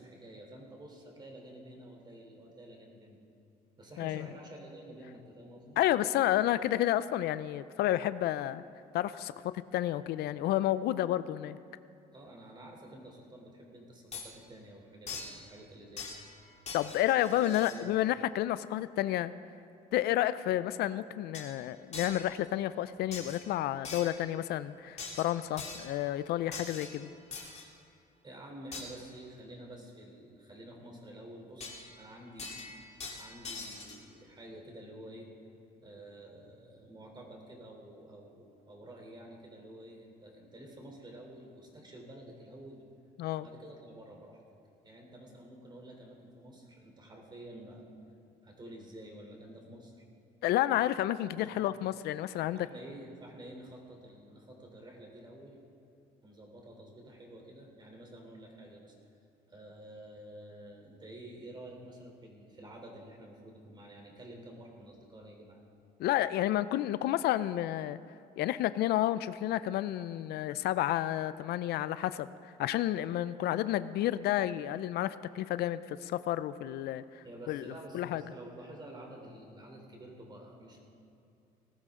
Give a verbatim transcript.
الحكاية، فأنت بُص هتلاقي الأجانب هنا وهتلاقي وهتلاقي الأجانب هنا، بس إحنا مش أيوة. هنحاشي الأجانب يعني أنت فاهم قصدي؟ ايوه، بس انا انا كده كده اصلا يعني بطبعي بحب اتعرف الثقافات التانية وكده يعني، وهي موجودة برضو هناك. آه أنا أنا عارفك أنت يا سلطان بتحب أنت الثقافات التانية والحاجات الحاجات اللي زي دي. طب ايه رأيك بقى، من انا بما ان احنا اتكلمنا عن الثقافات التانية، ت- ايه رأيك في مثلا ممكن آه، نعمل رحلة تانية في وقت تاني، نبقى نطلع دولة تانية مثلا فرنسا، آه، ايطاليا، حاجة زي كده. يا عم إحنا بس إيه خلينا بس في ال... خلينا في مصر الأول. بص أنا عندي عندي حاجة كده اللي هو إيه، آه معتقد كده أو أو أو رأي يعني كده اللي هو إيه، أنت أنت لف في مصر الأول واستكشف بلدك الأول، وبعد اه. كده اطلع بره براحتك. يعني أنت مثلا ممكن أقول لك أماكن في مصر أنت حرفيا ما هتقولي إزاي هو المكان ده في مصر. لا، انا عارف اماكن كتير حلوة في مصر، يعني مثلا فاحنا عندك. ايه فاحنا ايه نخطط ال... نخطط الرحله دي الاول ونظبطها تظبيطه حلوه كده. يعني مثلا اقول لك حاجه مثلا، آه... انت ايه ايه رايك مثلا في ال... في العدد اللي احنا المفروض يكون معانا؟ يعني نكلم كام واحد من اصدقائنا يجي معانا؟ لا يعني ما نكون نكون مثلا آه، يعني احنا اتنين اه، ونشوف لنا كمان آه، سبعة تمانية على حسب، عشان لما نكون عددنا كبير ده يقلل معانا في التكلفة جامد في السفر وفي ال... يا في, بس ال... لا في بس كل بس حاجة. لو ملاحظ على العدد ال- العدد الكبير تبقى مش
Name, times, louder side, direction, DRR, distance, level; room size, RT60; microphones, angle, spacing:
voice 1, 0.0-3.2 3.8-5.8 12.1-16.2 17.3-17.9 28.2-32.6 33.1-35.3 35.8-42.8 43.4-44.4 44.8-47.9 48.4-50.0 51.2-51.7 52.5-55.6 56.2-58.9 59.5-65.6 77.2-80.8, right 1 dB, 25° right, 0 dB, 3.4 m, -50 dB
voice 2, 5.8-8.6 8.9-11.6 16.7-19.3 19.9-27.1 43.2-43.5 50.4-52.7 66.0-68.0 68.4-77.7 77.9-78.2, left 13 dB, 75° left, 15 dB, 0.4 m, -31 dB
sound 1, 14.1-14.3 15.1-15.4 16.0-16.4 16.7-17.9 21.3-21.5 21.9-22.3 23.1-23.5 23.8-24.3 25.0-26.0 26.5-27.7 28.7-28.9 31.6-32.0 32.4-34.0, left 4 dB, 40° left, 2.4 m, -43 dB
19.0 x 13.0 x 3.7 m, 2.6 s
cardioid pair, 110°, 17 cm